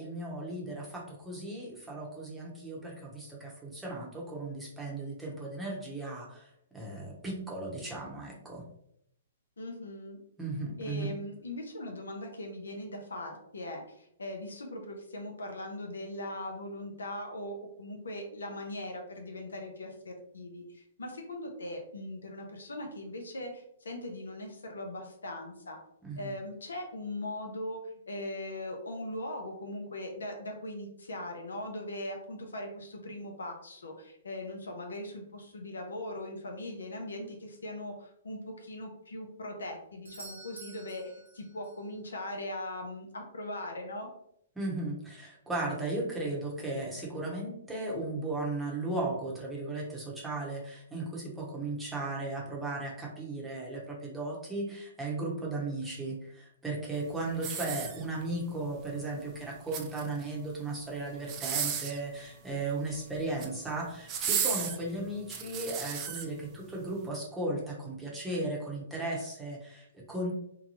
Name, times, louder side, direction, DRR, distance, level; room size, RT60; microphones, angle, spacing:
voice 1, 0.0-6.5 6.7-8.6 10.4-11.1 26.0-26.3 44.5-70.3, right 2 dB, 10° right, -4 dB, 0.9 m, -36 dB
voice 2, 9.6-10.2 10.8-25.8 26.2-44.1, left 1 dB, 80° left, 2 dB, 0.6 m, -40 dB
Doorbell, 40.0-41.9 46.0-46.1, right 3 dB, 90° right, 0.7 m, -49 dB
sound 1, 57.4-58.4 59.5-60.3 61.2-62.0 63.1-63.6 64.1-66.3 66.8-67.0, right 8 dB, 30° right, 0.4 m, -34 dB
2.8 x 2.2 x 2.9 m, 0.73 s
hypercardioid pair, 125°, 0 cm